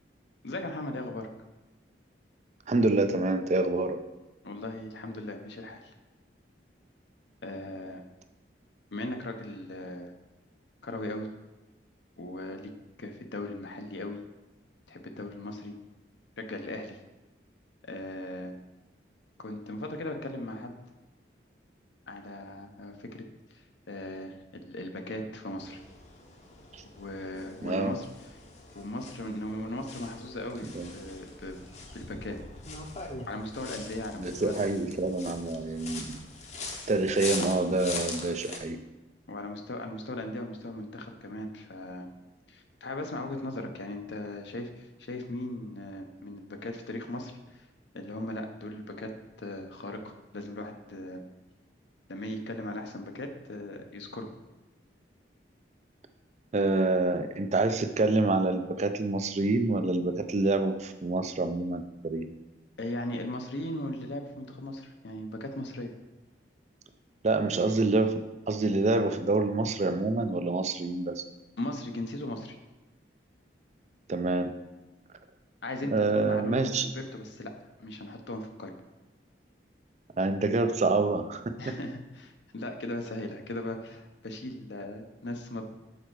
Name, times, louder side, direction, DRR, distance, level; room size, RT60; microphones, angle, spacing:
voice 1, 0.4-1.3 4.4-5.9 7.4-8.0 8.9-10.1 10.8-11.3 12.2-12.7 13.0-14.2 14.9-15.8 16.4-17.0 17.8-18.5 19.4-20.7 22.1-23.3 23.5-25.8 26.8-28.1 28.7-31.6 31.9-32.4 33.3-34.5 39.3-42.1 42.5-47.6 47.9-49.1 49.4-51.2 52.1-54.3 62.8-65.9 71.6-72.6 75.6-77.5 77.8-78.7 81.6-85.7, left 1 dB, 75° left, 5 dB, 0.8 m, -38 dB
voice 2, 2.7-4.0 27.6-27.9 30.7-30.9 34.2-36.2 36.9-38.8 56.5-62.3 67.2-68.2 68.5-71.2 74.1-74.5 75.9-76.9 80.2-81.7, right 3 dB, 40° right, 9 dB, 0.4 m, -27 dB
sound 1, 25.6-38.6, left 3 dB, 40° left, 0.8 m, -42 dB
6.6 x 4.4 x 4.7 m, 1.1 s
head